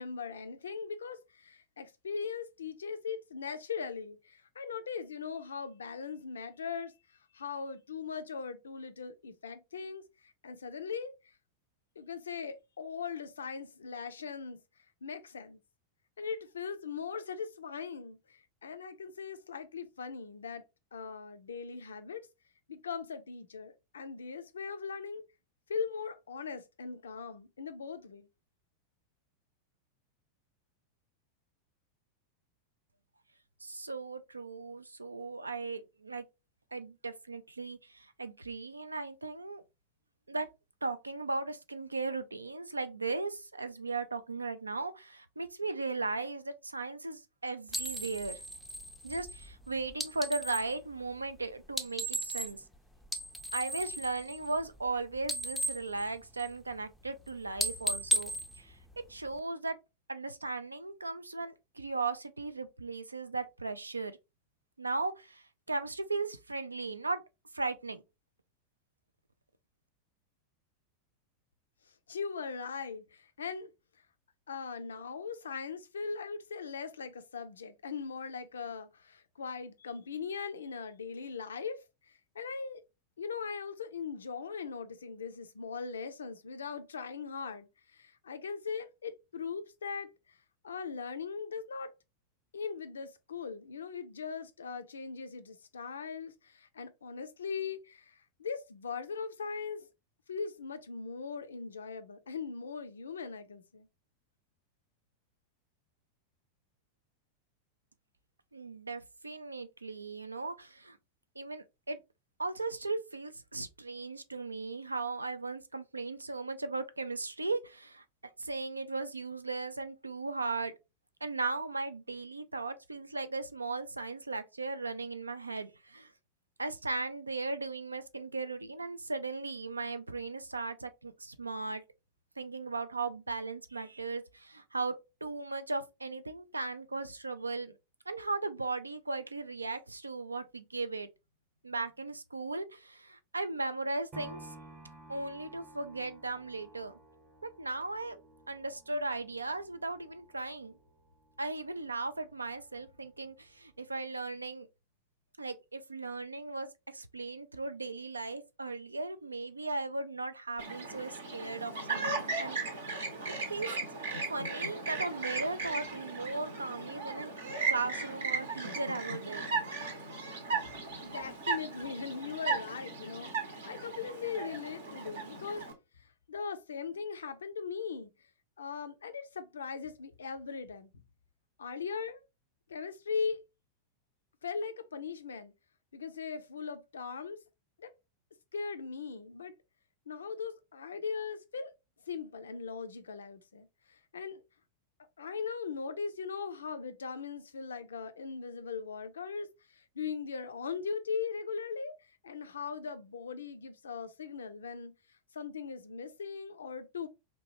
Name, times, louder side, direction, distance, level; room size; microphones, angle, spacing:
voice 1, 0.0-11.3 12.0-14.6 15.0-15.6 16.2-20.6 20.9-22.3 22.7-25.2 25.7-28.3 72.1-73.7 74.5-82.8 83.2-90.4 90.6-91.9 92.5-99.9 100.3-103.9 170.6-170.7 171.0-175.6 176.0-178.3 178.6-181.0 181.6-182.2 182.7-183.4 184.4-185.5 185.9-187.4 187.8-187.9 188.5-189.5 190.1-191.7 192.0-194.4 195.2-207.1, left 5 dB, 70° left, 0.4 m, -39 dB
voice 2, 33.6-36.2 36.7-39.6 40.3-40.5 40.8-48.4 49.0-52.6 53.5-58.3 58.6-58.8 59.1-59.8 60.1-64.2 64.8-67.2 67.5-68.0 108.5-111.0 111.4-112.0 112.4-118.0 118.4-120.7 121.2-126.1 126.6-131.8 132.4-134.9 135.2-137.7 138.1-141.1 141.6-144.5 145.1-147.0 147.6-148.2 148.5-150.8 151.4-154.7 155.4-162.6 163.5-163.7 164.3-167.3 167.7-169.5, right 3 dB, 80° right, 0.3 m, -37 dB
sound 1, 47.7-50.7 51.6-52.7 53.0-54.9 55.2-56.7 57.1-57.3 57.6-59.4, right 1 dB, ahead, 0.4 m, -36 dB
sound 2, 144.1-152.2 152.7-152.8, right 2 dB, 25° right, 0.8 m, -54 dB
Chirp tweet, 160.6-175.7, right 4 dB, 65° right, 0.7 m, -36 dB
2.9 x 2.1 x 2.8 m
figure-of-eight pair, 90°, 0 cm